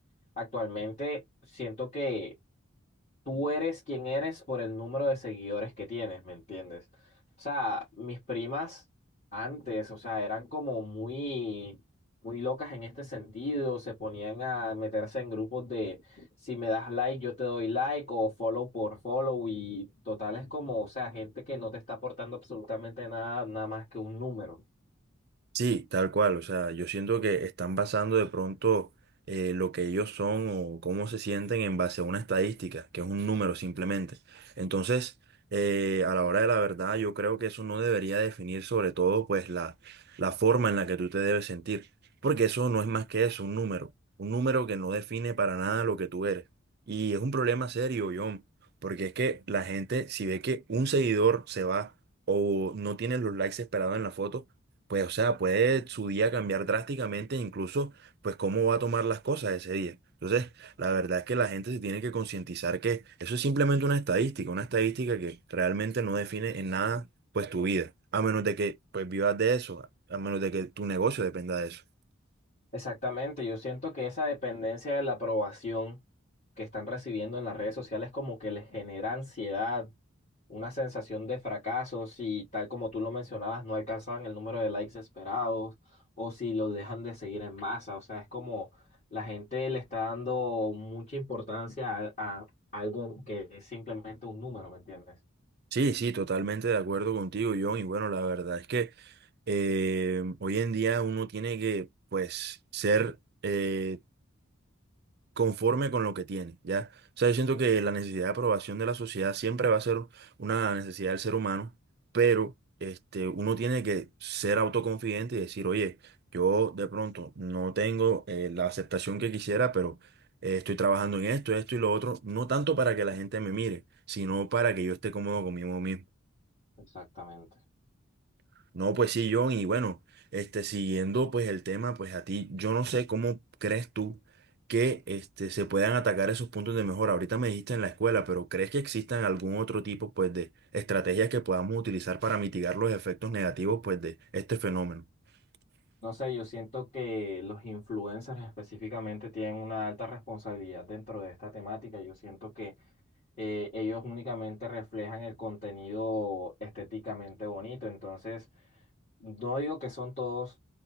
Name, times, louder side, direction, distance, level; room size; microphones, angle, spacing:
voice 1, 0.4-2.3 3.3-6.8 7.4-8.8 9.3-11.8 12.2-24.6 72.7-76.0 76.6-79.9 80.5-85.7 86.2-88.7 89.1-92.5 92.7-95.2 126.8-127.5 146.0-152.7 153.4-158.4 159.2-160.5, left 2 dB, 35° left, 2.1 m, -35 dB
voice 2, 25.5-28.9 29.3-35.1 35.5-41.9 42.2-43.9 44.2-46.4 46.9-48.4 48.8-51.9 52.3-54.4 54.9-57.9 58.2-60.0 60.2-67.1 67.3-71.8 95.7-99.1 99.5-103.1 103.4-104.0 105.4-106.9 107.2-111.7 112.1-112.5 112.8-116.0 116.3-120.0 120.4-123.8 124.1-126.0 128.7-130.0 130.3-134.2 134.7-140.5 140.7-145.0, right 5 dB, 55° right, 0.5 m, -29 dB
4.0 x 2.2 x 2.8 m
head